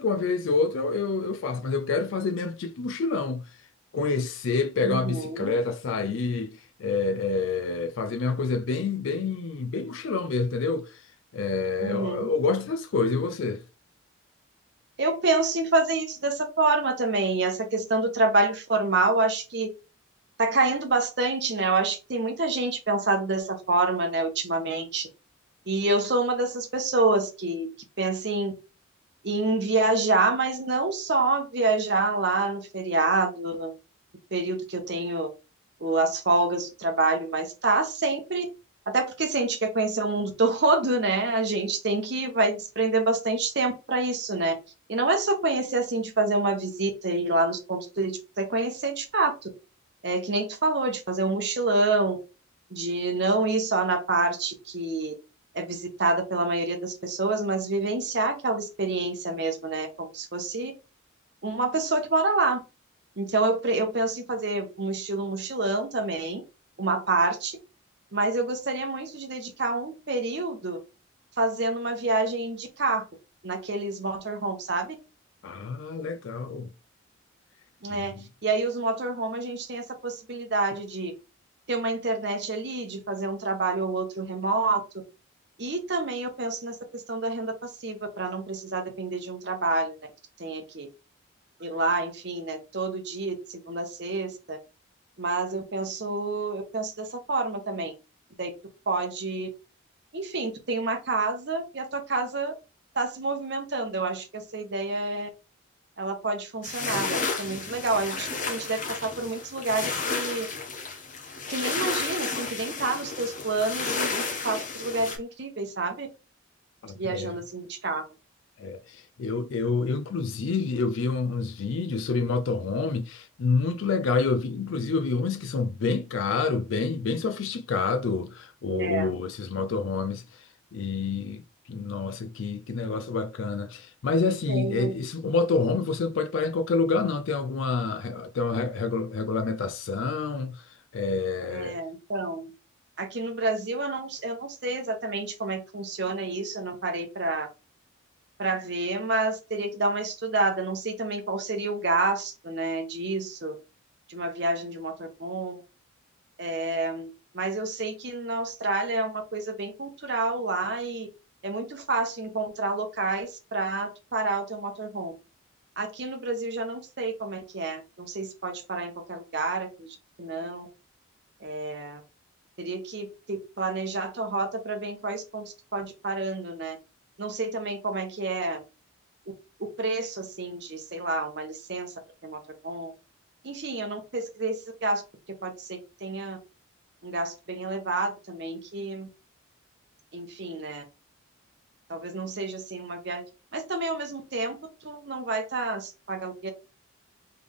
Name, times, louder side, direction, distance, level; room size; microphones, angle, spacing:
voice 1, 0.0-3.4 3.9-11.0 11.3-13.6 75.4-76.7 77.9-78.3 116.8-117.4 118.6-131.4 131.7-140.7 140.9-141.8, left 4 dB, 75° left, 0.4 m, -28 dB
voice 2, 4.8-5.5 11.8-12.3 15.0-19.7 20.4-25.1 25.7-27.7 28.0-28.5 29.2-33.8 34.3-35.3 35.8-38.4 38.9-44.5 44.9-49.5 50.0-52.2 52.7-55.1 55.5-60.7 61.4-62.6 63.2-66.4 66.8-67.6 68.1-70.8 71.4-73.0 73.4-74.9 77.8-78.1 78.4-81.1 81.7-84.8 85.6-90.0 90.4-90.9 91.6-94.6 95.2-97.9 98.4-98.5 98.9-99.5 100.1-102.5 103.0-105.3 106.0-110.5 111.5-116.1 116.9-118.0 128.7-129.1 134.5-135.0 141.5-142.5 143.0-147.5 148.4-153.5 154.1-155.6 156.4-161.1 161.4-165.1 165.8-169.9 170.2-170.7 171.4-172.0 172.6-176.8 177.2-178.6 179.8-181.9 182.2-182.9 183.4-185.0 185.4-186.4 187.0-189.1 190.1-190.8 191.9-193.2 193.5-194.6 194.8-196.5, right 3 dB, 55° right, 0.9 m, -27 dB
sound 1, 106.6-115.2, left 4 dB, 40° left, 0.8 m, -32 dB
3.4 x 3.3 x 3.6 m
head